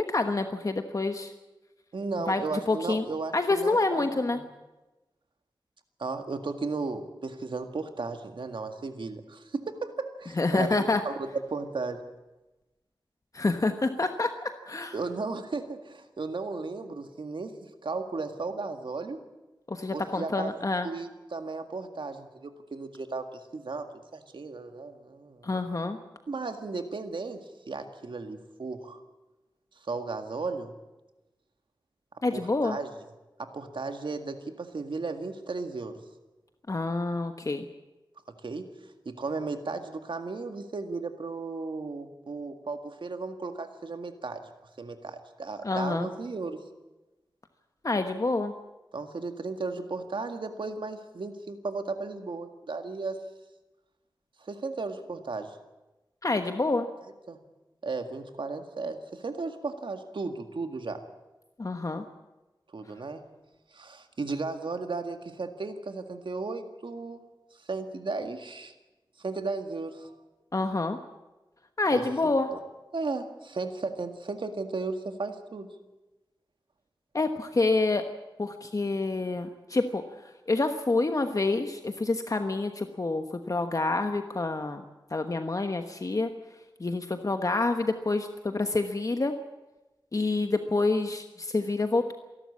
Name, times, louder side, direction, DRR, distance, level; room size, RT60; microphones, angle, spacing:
voice 1, 0.1-1.3 2.3-2.4 2.7-3.0 3.3-4.4 10.4-11.0 13.3-14.9 19.7-20.9 25.4-26.0 32.2-32.8 36.7-37.6 45.6-46.1 47.8-48.5 56.2-56.9 61.6-62.0 70.5-71.0 71.8-72.5 77.1-78.0 78.4-80.0 80.5-84.8 85.1-86.3 86.8-89.3 90.1-92.1, left 3 dB, 40° left, 7 dB, 1.2 m, -27 dB
voice 2, 1.9-4.4 6.0-12.0 14.9-19.2 19.9-20.5 20.8-25.5 26.3-29.0 29.9-30.7 32.3-32.9 33.4-36.0 38.4-38.7 39.1-44.4 44.8-46.6 48.9-53.2 54.4-55.6 57.3-57.4 57.8-61.0 62.7-63.2 63.7-67.2 67.6-68.7 69.2-70.2 71.9-72.6 72.9-75.7, right 3 dB, 75° right, 7 dB, 1.9 m, -35 dB
27.5 x 12.0 x 8.6 m, 1.1 s
wide cardioid pair, 90°, 8 cm